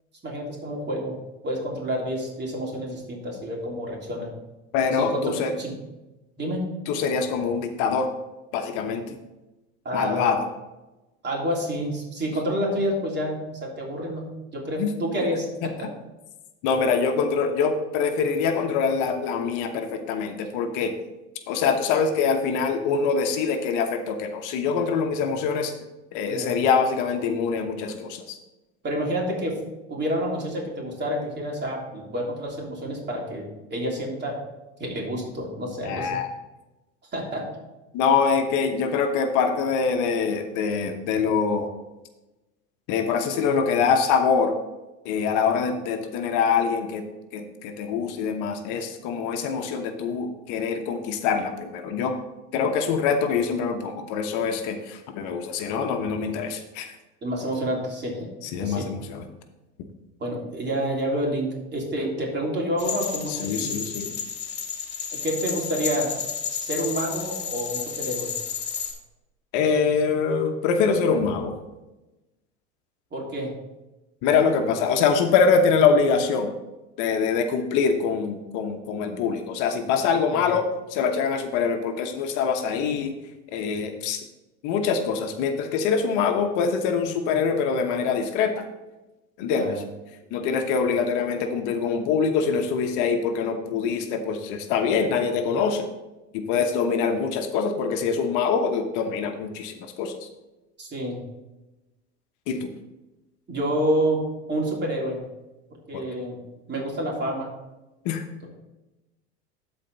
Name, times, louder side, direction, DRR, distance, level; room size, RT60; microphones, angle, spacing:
voice 1, 0.2-1.1 1.4-4.3 5.0-5.7 6.4-6.7 9.8-10.3 11.2-14.3 14.5-15.9 26.3-26.5 28.8-29.6 29.9-33.4 33.7-34.4 34.8-36.1 37.1-37.4 57.2-58.3 58.6-58.8 60.2-63.8 65.1-66.2 66.6-68.3 73.1-73.5 80.3-80.4 89.5-89.8 100.8-101.2 103.5-104.2 104.5-105.2 105.9-106.4 106.7-107.5, equal, 30° right, -2 dB, 3.2 m, -28 dB
voice 2, 4.7-5.5 6.9-8.1 8.5-9.2 9.9-10.5 14.8-14.9 16.6-20.9 21.5-25.7 26.1-28.4 35.8-36.3 37.9-41.7 42.9-44.5 45.0-47.0 47.3-52.1 52.5-56.9 58.4-59.2 63.3-64.2 69.5-71.5 74.2-76.5 77.0-83.1 83.5-84.2 84.6-88.7 89.4-89.8 90.3-95.9 96.3-100.3 102.5-102.7 105.9-106.0 108.0-108.2, left 5 dB, 60° left, 6 dB, 1.1 m, -24 dB
sound 1, 62.8-68.9, left 7 dB, 30° left, 2.5 m, -32 dB
13.0 x 4.4 x 4.0 m, 1.0 s
hypercardioid pair, 85°, 33 cm